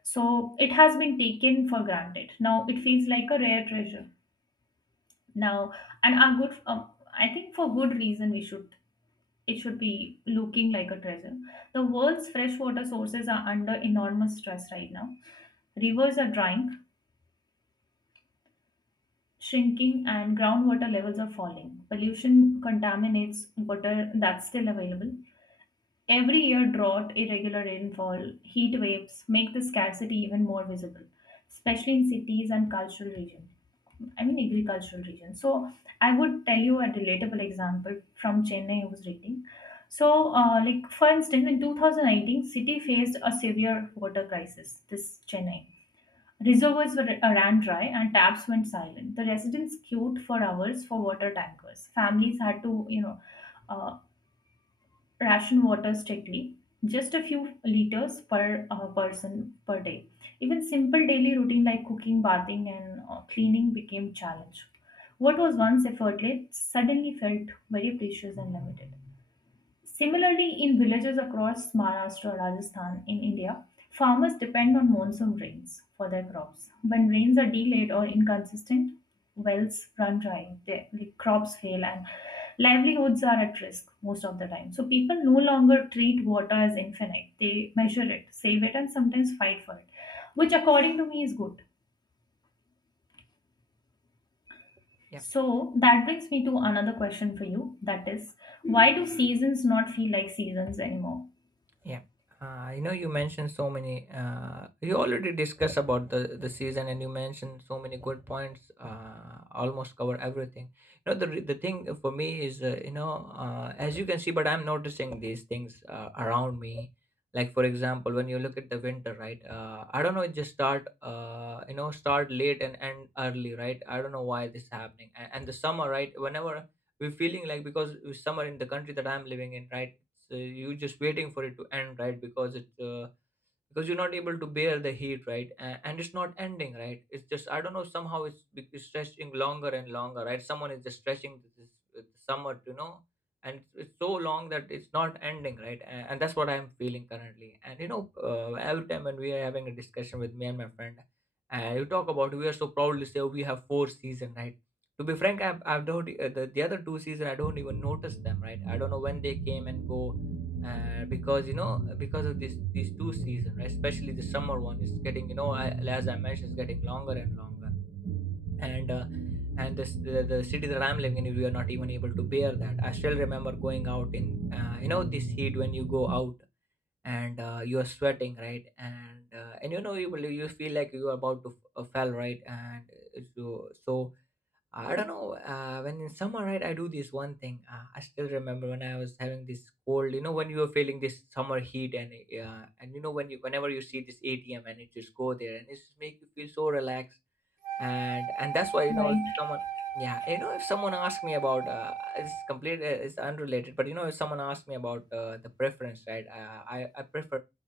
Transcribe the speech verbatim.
So it has been taken for granted. Now it feels like a rare treasure. Now, and our good, um, I think for good reason we should it should be looking like a treasure. The world's freshwater sources are under enormous stress right now. Rivers are drying, shrinking, and groundwater levels are falling. Pollution contaminates water that's still available. Every year, drought, irregular rainfall, heat waves make the scarcity even more visible, especially in cities and cultural regions. I mean, agricultural regions. So, I would tell you a relatable example from Chennai I was reading. So, uh, like for instance, in two thousand nineteen, city faced a severe water crisis. This Chennai reservoirs were uh, ran dry and taps went silent. The residents queued for hours for water tankers. Families had to, you know, uh, ration water strictly, just a few liters per uh, person per day. Even simple daily routine like cooking, bathing, and uh, cleaning became challenge. What was once effortless suddenly felt very precious and limited. Similarly, in villages across Maharashtra, Rajasthan, in India, farmers depend on monsoon rains for their crops. When rains are delayed or inconsistent, wells run dry, the the crops fail, and livelihoods are at risk most of the time. So people no longer treat water as infinite. They measure it, save it, and sometimes fight for it, which according to me is good. Yeah. So that brings me to another question for you. That is, why do seasons not feel like seasons anymore? Yeah. Uh, I know you mentioned so many. Uh, you already discussed about the, the season, and you mentioned so many good points. Uh, almost cover everything. You know, the re- the thing for me is, uh, you know, uh, as you can see, but I'm noticing these things uh, around me. Like for example, when you look at the winter, right? Uh, I don't know. It just start, uh, you know, start late and end early, right? I don't know why this is happening. And, and the summer, right? Whenever we're feeling like, because it's summer in the country that I'm living in, right? So you just waiting for it to end, right? Because it uh, because you're not able to bear the heat, right? and, and it's not ending, right? It's just, I don't know, somehow it's, be- it's stretching longer and longer, right? Someone is just stretching this uh, summer, you know, and it's, it's so long that it's not ending, right? and, and that's what I'm feeling currently. And you know, uh, every time when we are having a discussion with me and my friend, and you talk about, we are so proudly say, oh, we have four seasons, right? To be frank, i've, I've don't uh, the, the other two seasons I don't even notice them, right? I don't know when they came and go, uh, because you know, because of this these two seasons, right? Especially the summer one is getting, you know, I, as I mentioned, it's getting longer and longer. And uh, and this, the, the city that I'm living in, we are not even able to bear that. I still remember going out in, uh, you know, this heat, when you go out and uh, you are sweating, right? and uh, and you know, you will, you feel like you are about to f- uh, fall, right? And uh, so so I don't know. Uh, when in summer, right, I do this one thing. Uh, I still remember when I was having this cold. You know, when you are feeling this summer heat, and uh, and you know, when you, whenever you see this A T M and it just go there and it just make you feel so relaxed. And and that's why, you know, if Right. someone, yeah, you know, if someone asks me about, uh, it's complete, uh, it's unrelated, but you know, if someone asks me about uh, the preference, right? Uh, I I prefer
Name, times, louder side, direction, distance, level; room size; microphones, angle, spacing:
voice 1, 0.0-4.1 5.3-6.9 7.1-8.7 9.5-15.5 15.8-16.8 19.4-25.2 26.1-31.4 31.7-33.5 34.0-35.7 36.0-45.7 46.4-54.0 55.2-56.5 56.8-64.6 64.9-66.4 66.7-68.9 70.0-73.6 73.9-75.7 76.0-76.5 76.8-79.0 79.4-91.6 94.5-94.6 95.3-101.3 198.9-199.3, left 3 dB, 25° left, 0.5 m, -27 dB
voice 2, 102.4-116.9 117.3-126.6 127.0-129.9 130.3-133.1 133.7-141.4 141.9-142.0 142.3-143.0 143.4-151.0 151.5-154.5 155.0-160.1 160.6-167.6 168.6-169.1 169.6-176.3 177.0-181.4 181.8-184.1 184.7-189.6 189.9-197.0 197.8-199.6 199.9-207.4, equal, 10° right, 0.8 m, -33 dB
sound 1, 157.4-176.2, right 4 dB, 80° right, 0.7 m, -34 dB
Wind instrument woodwind instrument, 197.6-202.5, right 9 dB, 55° right, 1.5 m, -36 dB
4.8 x 2.1 x 4.3 m
wide cardioid pair, 95°, 17 cm